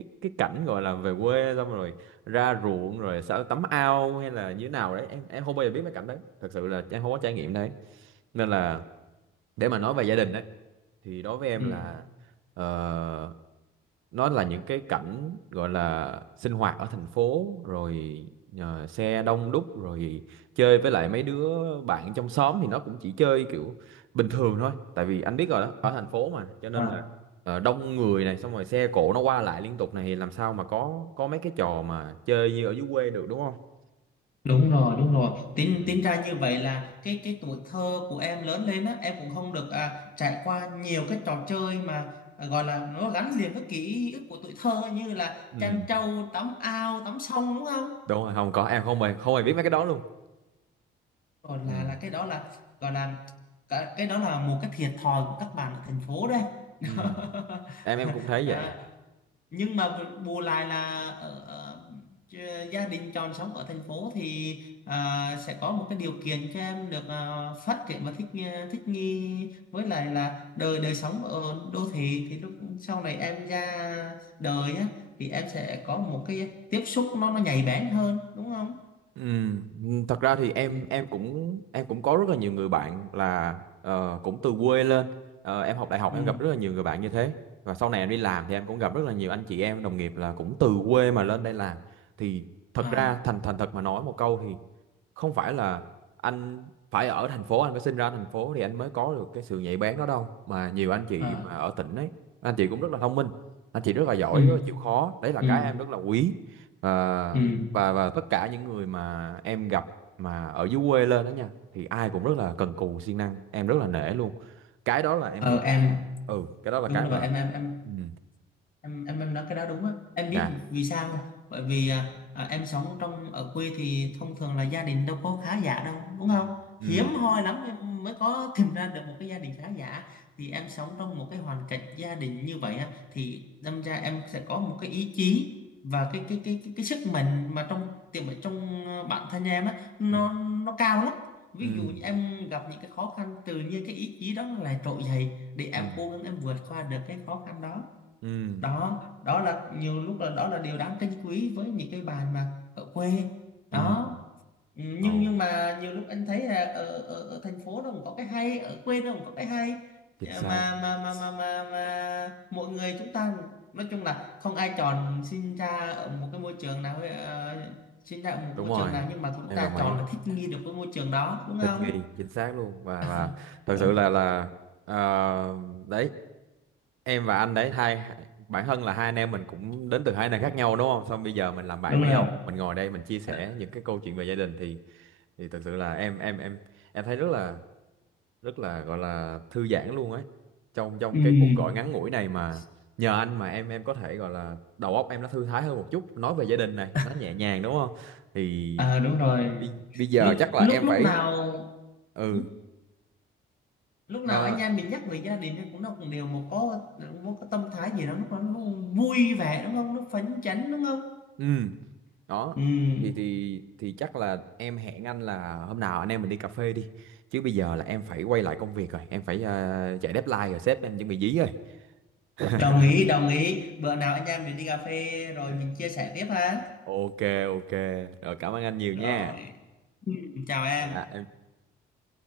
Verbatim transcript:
cái cảnh gọi là về quê xong rồi ra ruộng rồi sợ tắm ao hay là như thế nào đấy, em em không bao giờ biết mấy cảnh đấy, thật sự là em không có trải nghiệm đấy. Nên là để mà nói về gia đình đấy thì đối với em Ừ. là ờ, nó là những cái cảnh gọi là sinh hoạt ở thành phố rồi, ờ, xe đông đúc rồi chơi với lại mấy đứa bạn trong xóm thì nó cũng chỉ chơi kiểu bình thường thôi, tại vì anh biết rồi đó, ở thành phố mà cho nên là À, ờ, đông người này xong rồi xe cộ nó qua lại liên tục này thì làm sao mà có có mấy cái trò mà chơi như ở dưới quê được đúng không? đúng rồi, đúng rồi. Tính tính ra như vậy là cái cái tuổi thơ của em lớn lên á, em cũng không được à, trải qua nhiều cái trò chơi mà à, gọi là nó gắn liền với ký ức của tuổi thơ như là Ừ, chăn trâu, tắm ao, tắm sông, đúng không? đúng rồi, không có, em không hề không hề biết mấy cái đó luôn. Còn là Ừ, là cái đó là gọi là cái, cái đó là một cái thiệt thòi của các bạn ở thành phố đây. ừ, em em cũng thấy vậy. À, nhưng mà bù lại là ở, ở, ch- gia đình chọn sống ở thành phố thì à, sẽ có một cái điều kiện cho em được à, phát triển và thích nghi- thích nghi với lại là đời đời sống ở đô thị, thì lúc sau này em ra đời á thì em sẽ có một cái tiếp xúc nó nó nhạy bén hơn, đúng không? Ừ, thật ra thì em em cũng em cũng có rất là nhiều người bạn là ờ, cũng từ quê lên. Ờ, em học đại học em gặp rất là nhiều người bạn như thế, và sau này em đi làm thì em cũng gặp rất là nhiều anh chị em đồng nghiệp là cũng từ quê mà lên đây làm. Thì thật ra À, thành thành thật mà nói một câu thì không phải là anh phải ở thành phố, anh phải sinh ra ở thành phố thì anh mới có được cái sự nhạy bén đó đâu, mà nhiều anh chị mà à, ở tỉnh ấy, anh chị cũng rất là thông minh, anh chị rất là giỏi, rất là chịu ừ, khó, đấy là cái em rất ừ, là quý. Ờ, ừ, và và tất cả những người mà em gặp mà ở dưới quê lên đó nha thì ai cũng rất là cần cù siêng năng, em rất là nể luôn. Cái đó là em, ờ em ừ, cái đó là cái đúng rồi, mà, em em em ừ, em em em nói cái đó đúng á, em biết dạ, vì sao không? Bởi vì à, à, em sống trong ở quê thì thông thường là gia đình đâu có khá giả đâu, đúng không? Hiếm ừ, hoi lắm em mới có tìm ra được một cái gia đình khá giả. Thì em sống trong một cái hoàn cảnh gia đình như vậy á, thì đâm ra em sẽ có một cái ý chí và cái cái cái cái, cái sức mạnh mà trong tiềm ở trong ờ, bản thân em á, ừ, nó nó cao lắm. Ví dụ ừ, như em gặp những cái khó khăn, tự nhiên cái ý chí đó nó lại trỗi dậy để ừ, em cố gắng em vượt qua được cái khó khăn đó. ừ, Đó, đó là nhiều lúc là đó là điều đáng trân quý với những cái bạn mà ở quê ừ, đó. Ừ, ồ, nhưng nhưng mà nhiều lúc anh thấy là ở, ở, ở thành phố nó cũng có cái hay, ở quê nó cũng có cái hay. chính Dạ, xác, mà mà mà mà mà, mà mọi người chúng ta nói chung là không ai chọn sinh ra ở một cái môi trường nào, ờ, sinh ra ở một đúng môi trường rồi, nào, nhưng mà chúng em ta đồng ý, chọn là thích nghi được với môi trường đó, đúng thích không? nghi chính xác luôn. Và và thật sự là là ờ, đấy, em và anh đấy, hai bản thân là hai anh em mình cũng đến từ hai nơi khác nhau đúng không, xong bây giờ mình làm bạn Đúng với rồi. nhau, mình ngồi đây mình chia sẻ những cái câu chuyện về gia đình thì thì thực sự là em em em em thấy rất là rất là gọi là thư giãn luôn ấy, trong trong Ừ. cái cuộc gọi ngắn ngủi này mà nhờ anh mà em em có thể gọi là đầu óc em nó thư thái hơn một chút, nói về gia đình này nó nhẹ nhàng đúng không. Thì À, đúng rồi. bây, bây giờ lúc chắc là lúc em lúc phải, nào ừ, lúc nào anh ờ, em mình nhắc về gia đình cũng nó cũng đều một có một cái tâm thái gì đó nó, nó vui vẻ, đúng không, nó phấn chấn, đúng không? ừ, đó, thì Ừ. thì thì chắc là em hẹn anh là hôm nào anh em mình đi cà phê đi, chứ bây giờ là em phải quay lại công việc rồi, em phải ờ, chạy deadline rồi, sếp em chuẩn bị dí rồi. Đồng ý, đồng ý, bữa nào anh em mình đi cà phê rồi mình chia sẻ tiếp ha. Ok, ok, rồi cảm ơn anh nhiều Rồi. nha. Ừ, chào em. Dạ em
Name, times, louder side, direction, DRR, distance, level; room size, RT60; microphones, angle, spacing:
voice 1, 0.0-1.9 2.3-7.7 8.3-8.8 9.6-10.4 11.0-12.0 12.6-13.3 14.1-20.2 20.6-27.0 27.5-33.6 45.5-45.9 48.1-50.0 51.6-52.0 56.8-57.2 57.8-58.7 79.2-85.1 85.4-87.4 87.7-91.8 92.2-92.4 92.7-94.6 95.2-95.8 96.2-102.1 102.4-103.3 103.7-104.6 104.8-106.3 106.8-107.4 107.7-109.8 110.2-114.3 114.9-115.6 116.3-117.3 117.9-118.1 120.3-120.5 126.8-127.1 140.1-140.2 141.6-142.0 145.8-146.0 148.2-148.7 153.7-154.0 155.0-155.3 160.3-160.6 168.6-169.0 169.5-170.0 171.6-174.5 174.9-176.1 177.1-178.1 178.5-184.8 185.4-186.6 186.9-187.6 188.4-190.2 190.7-192.6 193.0-198.8 199.6-199.7 199.9-201.1 202.2-202.5 204.3-204.6 211.4-211.7 212.3-212.6 213.0-216.9 217.3-221.5 222.4-222.8 225.5-225.6 226.9-229.3 230.9-231.3, right 13 dB, 90° right, 14 dB, 1.0 m, -28 dB
voice 2, 34.4-48.0 51.4-52.5 52.8-53.2 53.7-56.5 56.8-58.8 59.5-74.9 75.2-78.8 80.7-80.8 86.1-86.4 92.8-93.1 101.2-101.5 104.3-104.6 105.4-105.7 107.3-107.7 115.4-116.1 116.9-117.8 118.8-135.5 135.8-141.2 141.5-147.9 148.6-153.3 153.7-154.2 154.8-159.8 160.2-167.8 168.1-171.9 173.0-173.3 173.7-174.0 181.9-182.4 183.3-183.4 191.1-191.7 196.9-197.1 198.8-199.7 200.2-201.7 202.3-202.5 204.1-211.1 212.6-213.2 222.6-226.7 228.9-229.5 230.1-231.0, left 4 dB, 45° left, 8 dB, 2.1 m, -29 dB
25.5 x 17.0 x 6.0 m, 1.0 s
cardioid pair, 90°, 20 cm